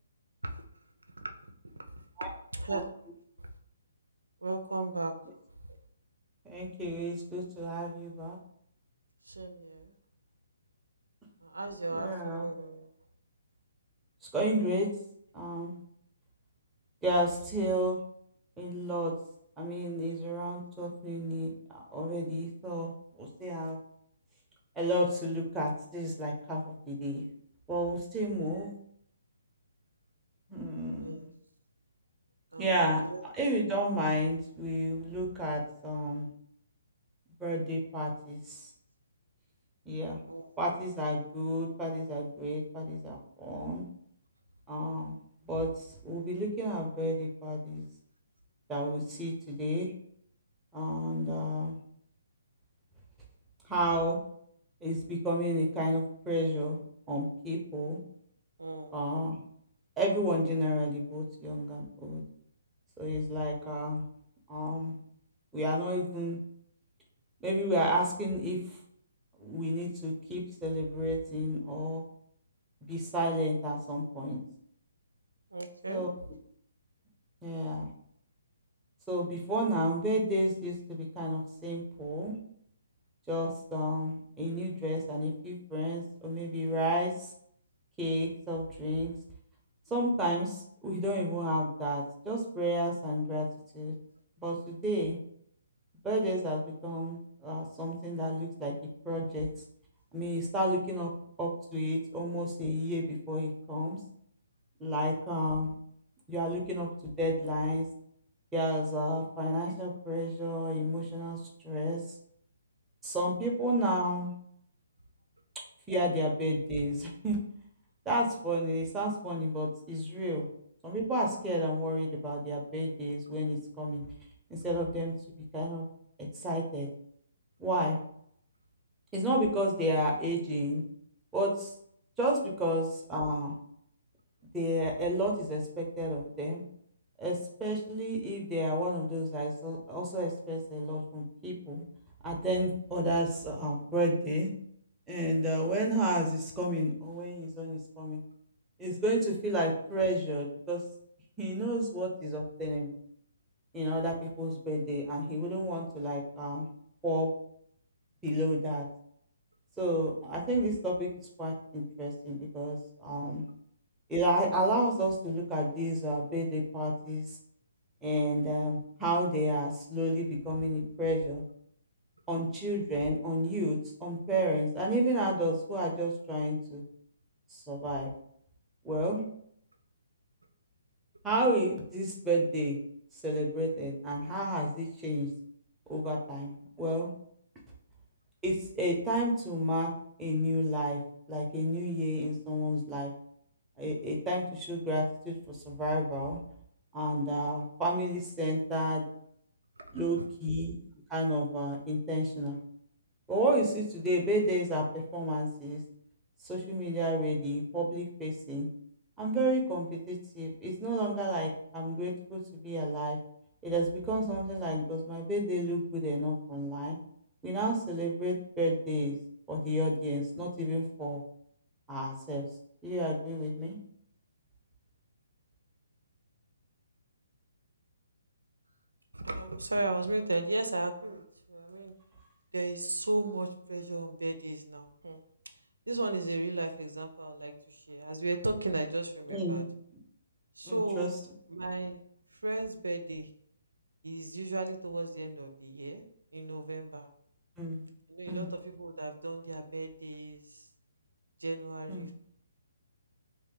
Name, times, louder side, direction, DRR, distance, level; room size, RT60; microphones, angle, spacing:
voice 1, 2.0-2.9 3.4-3.5 4.4-5.1 9.2-9.9 11.4-12.9 28.4-28.6 31.0-31.3 32.5-33.2 40.3-40.5 58.6-59.0 75.5-76.1 200.2-200.3 229.1-231.9 232.5-235.2 235.9-239.6 240.6-241.2 241.5-242.0 242.3-243.3 244.0-246.0 246.3-247.1 248.1-250.7 251.4-252.1, right 2 dB, 90° right, 6 dB, 0.6 m, -35 dB
voice 2, 6.4-8.4 11.9-12.5 14.3-14.9 15.3-15.8 17.0-18.0 18.6-19.1 19.6-22.9 23.2-23.8 24.8-27.3 27.7-28.7 30.5-31.3 32.6-36.3 37.4-38.7 39.9-40.2 40.6-43.9 44.7-45.2 45.4-45.7 46.0-47.8 48.7-49.9 50.7-51.8 53.7-54.2 54.8-56.8 57.1-58.0 58.9-59.4 60.0-62.2 63.0-64.0 64.5-65.0 65.5-66.4 67.4-68.6 69.4-72.0 72.9-74.4 75.9-76.1 77.4-77.9 79.1-82.4 83.3-87.1 88.0-89.1 89.9-93.5 93.7-93.9 94.4-95.2 96.0-98.7 99.0-99.5 100.1-101.1 101.4-104.0 104.8-105.7 106.3-107.9 108.5-112.0 113.0-114.3 115.9-117.4 118.1-120.5 120.8-124.0 124.5-125.1 125.5-125.9 126.4-126.9 127.6-128.0 129.1-130.8 131.3-131.7 132.2-133.6 134.5-136.6 137.2-141.8 142.2-144.5 145.1-148.2 148.8-150.8 151.4-153.0 153.7-156.7 157.0-157.3 158.2-158.8 159.8-161.1 161.4-163.5 164.1-167.2 168.0-171.4 172.3-176.8 177.7-178.1 178.8-179.2 181.2-182.8 183.2-185.3 185.9-187.1 188.4-189.9 190.2-191.0 191.3-193.1 193.8-196.4 196.9-199.0 199.9-200.8 201.1-202.6 203.3-205.8 206.4-208.7 209.2-213.2 213.6-217.0 217.4-219.2 219.5-221.2 221.9-222.4 222.8-223.8 239.3-239.7 240.7-241.1 247.6-247.9 248.3-248.5 251.9-252.1, equal, 10° right, -2 dB, 0.9 m, -31 dB
3.0 x 2.8 x 3.8 m, 0.67 s
figure-of-eight pair, 140°, 0 cm